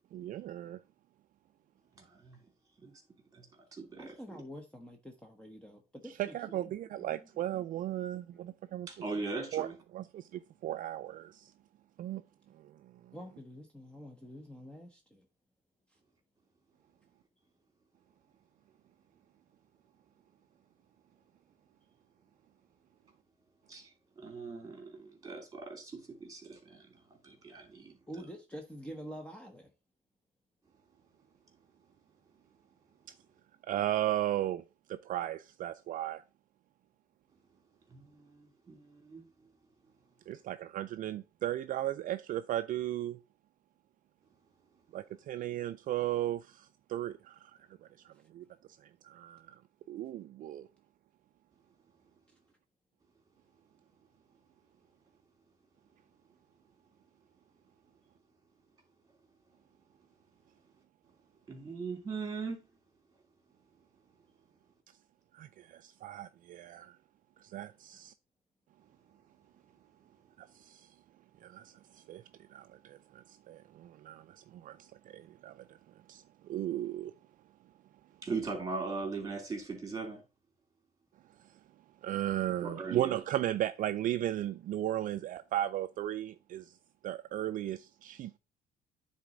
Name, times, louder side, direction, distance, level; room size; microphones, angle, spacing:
voice 1, 0.1-0.8 6.2-8.9 9.5-9.7 9.9-11.5 12.0-12.2 33.7-34.6 34.9-36.2 40.3-43.2 44.9-47.6 48.0-48.5 49.0-49.5 49.9-50.7 65.3-67.0 67.4-68.1 70.4-70.9 71.4-72.2 72.5-74.9 75.1-75.8 76.1-77.1 82.0-86.7 87.0-88.4, right 13 dB, 55° right, 0.4 m, -36 dB
voice 2, 2.0-2.4 2.8-2.9 3.3-4.4 8.9-9.7 23.7-23.9 24.2-28.0 37.9-39.3 61.5-62.6 78.2-80.2 82.6-83.2, right 4 dB, 20° right, 2.9 m, -40 dB
voice 3, 4.0-6.6 6.9-7.3 8.1-8.4 13.1-15.3 15.9-16.0 28.1-29.7 45.4-45.5 48.1-48.2 67.9-68.0, equal, 5° left, 0.9 m, -47 dB
9.4 x 4.1 x 3.8 m
cardioid pair, 110°, 17 cm